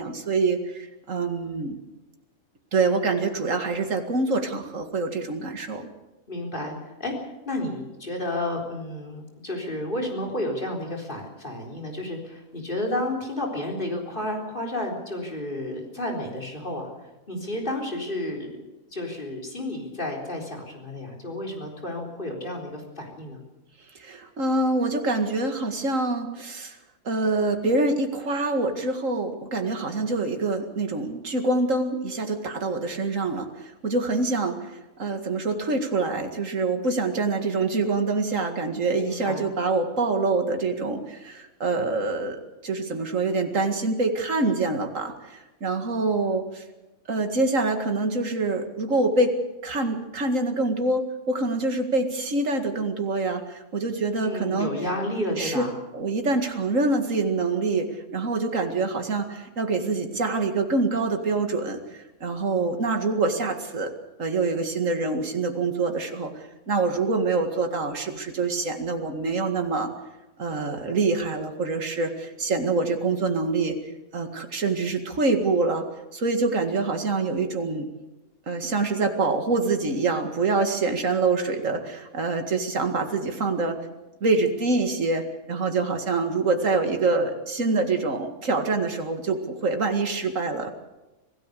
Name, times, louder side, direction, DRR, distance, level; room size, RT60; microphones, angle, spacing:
voice 1, 0.0-1.8 2.7-5.9 23.9-26.8 27.0-34.6 35.0-46.6 47.1-49.3 49.6-54.7 55.4-55.6 55.9-63.9 64.2-69.9 70.4-73.7 74.1-75.8 76.1-77.9 78.5-83.8 84.2-90.7, right 3 dB, 65° right, 6 dB, 2.4 m, -25 dB
voice 2, 6.3-7.1 7.5-16.9 17.3-18.6 18.9-23.4 39.0-39.5 54.2-55.8, left 1 dB, 35° left, 0 dB, 4.1 m, -31 dB
26.0 x 17.0 x 6.7 m, 1.1 s
omnidirectional pair, 1.4 m